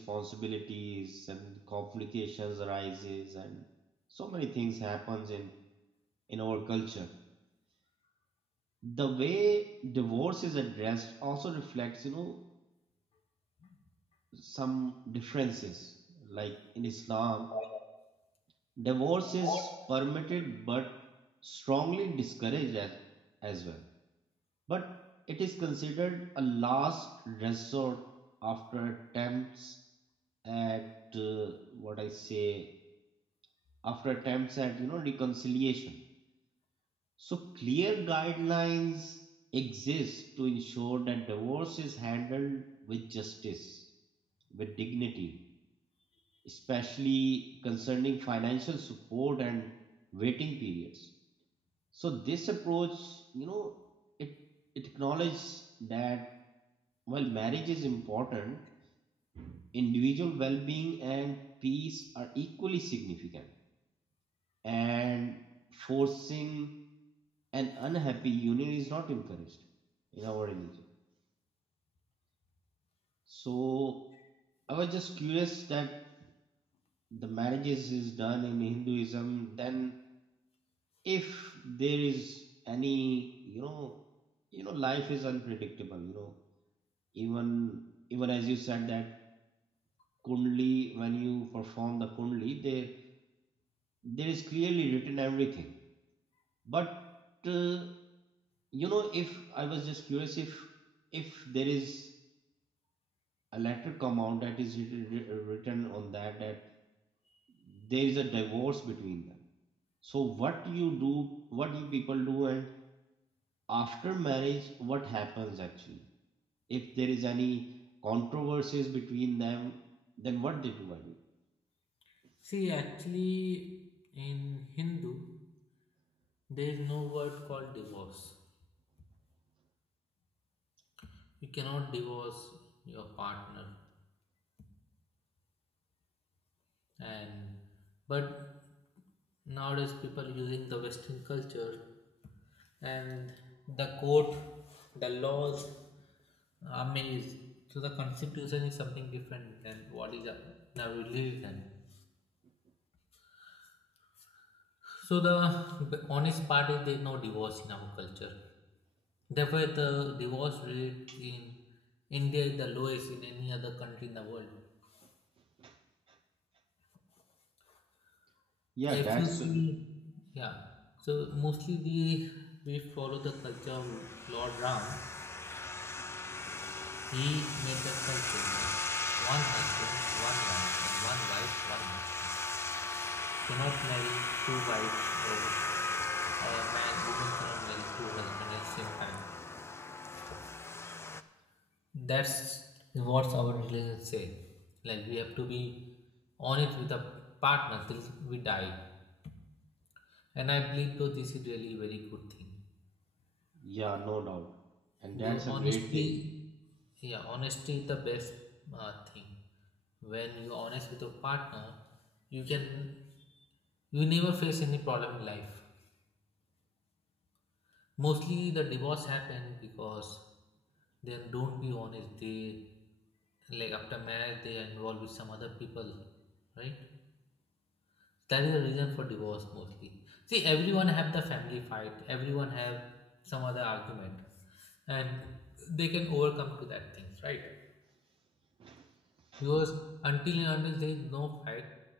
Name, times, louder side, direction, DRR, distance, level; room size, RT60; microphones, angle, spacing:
voice 1, 0.0-3.6 4.1-5.5 6.3-7.1 8.8-12.4 14.3-17.5 18.8-21.0 21.4-23.0 23.4-23.8 24.7-24.9 25.3-28.0 28.4-29.8 30.4-32.7 33.8-36.0 37.2-39.2 39.5-43.9 44.5-45.4 46.5-49.7 50.1-51.1 51.9-53.8 54.2-54.3 54.8-56.3 57.1-58.6 59.4-63.5 64.6-65.4 65.7-66.7 67.5-69.6 70.1-70.8 73.3-74.0 74.7-76.0 77.1-79.9 81.0-84.0 84.5-86.3 87.1-87.8 88.1-89.2 90.2-92.9 94.0-95.7 96.7-97.0 97.4-97.9 98.7-100.7 101.1-102.1 103.5-106.6 107.7-109.3 110.0-112.7 113.7-116.0 116.7-117.7 118.0-119.8 120.2-121.2 161.1-161.2 165.6-165.8 166.1-166.2 168.8-169.5 203.6-204.5 205.0-206.2 238.6-238.9 239.3-239.5, right 6 dB, 60° right, 5 dB, 0.5 m, -35 dB
voice 2, 122.4-123.6 124.1-125.2 126.5-128.3 131.0-131.1 131.4-132.5 132.9-133.7 137.0-137.5 138.1-138.3 139.5-141.8 142.8-143.4 143.7-145.7 146.6-147.3 147.7-151.6 153.3-153.7 154.8-158.3 159.3-161.5 162.1-164.5 168.9-169.8 170.3-170.6 171.0-175.0 177.1-178.7 179.2-182.1 183.5-185.5 186.3-189.2 190.1-190.3 191.9-192.6 192.9-194.3 194.8-195.7 196.4-197.0 197.4-198.8 200.3-202.5 205.1-206.2 207.0-208.3 208.7-209.3 210.0-211.7 212.3-212.9 213.9-215.6 218.0-220.2 221.0-222.6 223.4-225.9 226.6-226.7 228.3-232.8 233.2-234.2 234.5-235.3 235.6-237.4 239.4-239.7 240.0-241.6, left 4 dB, 70° left, 5 dB, 1.3 m, -35 dB
sound 1, 173.3-191.2, left 3 dB, 25° left, 0.5 m, -36 dB
10.5 x 5.9 x 8.3 m, 1.0 s
cardioid pair, 90°, 11 cm